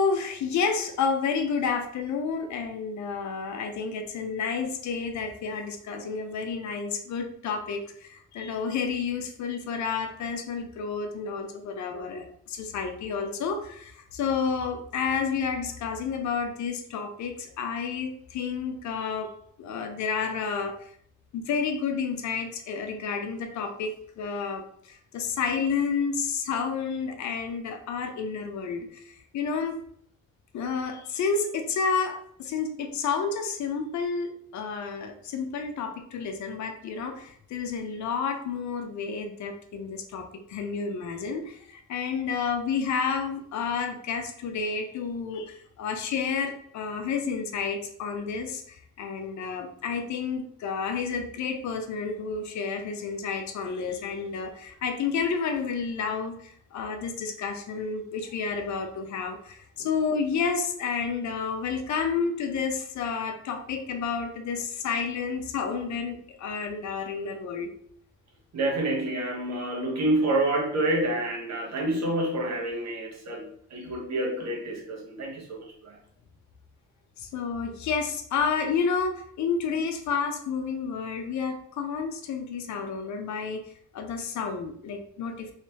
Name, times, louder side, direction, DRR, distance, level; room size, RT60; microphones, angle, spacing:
voice 1, 0.0-19.3 19.6-20.7 21.3-29.8 30.5-67.7 77.2-83.6 83.9-85.5, left 5 dB, 70° left, 6 dB, 0.7 m, -30 dB
voice 2, 68.5-73.4 73.7-76.0, right 1 dB, 60° right, -1 dB, 1.2 m, -28 dB
3.2 x 3.2 x 3.0 m, 0.63 s
cardioid pair, 90°, 30 cm